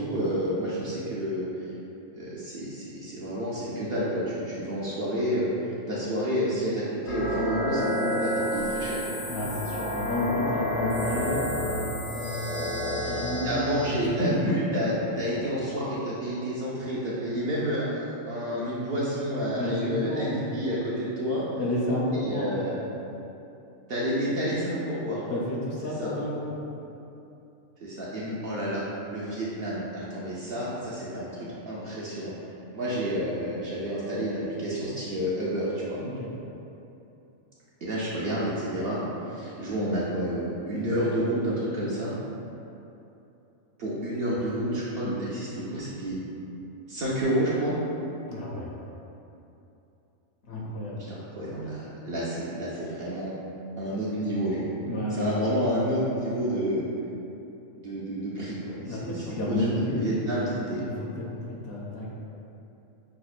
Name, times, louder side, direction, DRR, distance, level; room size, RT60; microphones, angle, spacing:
voice 1, 0.0-1.5 2.1-5.5 5.9-9.0 13.0-13.2 13.4-21.5 22.1-22.8 23.9-25.2 26.0-26.1 27.8-28.8 29.1-32.3 32.7-36.0 37.8-42.1 43.8-46.2 46.9-47.8 51.1-53.3 53.8-54.7 55.1-56.8 57.7-60.8, equal, 60° right, -7 dB, 0.6 m, -29 dB
sound 1, 7.1-13.8, left 1 dB, 80° left, 1.1 m, -30 dB
voice 2, 9.2-14.5 19.5-20.4 21.6-22.7 25.3-26.5 36.0-36.3 48.2-48.7 50.4-51.1 54.8-55.6 58.8-62.1, left 1 dB, 65° left, -5 dB, 0.7 m, -31 dB
5.7 x 2.1 x 2.4 m, 2.8 s
omnidirectional pair, 1.4 m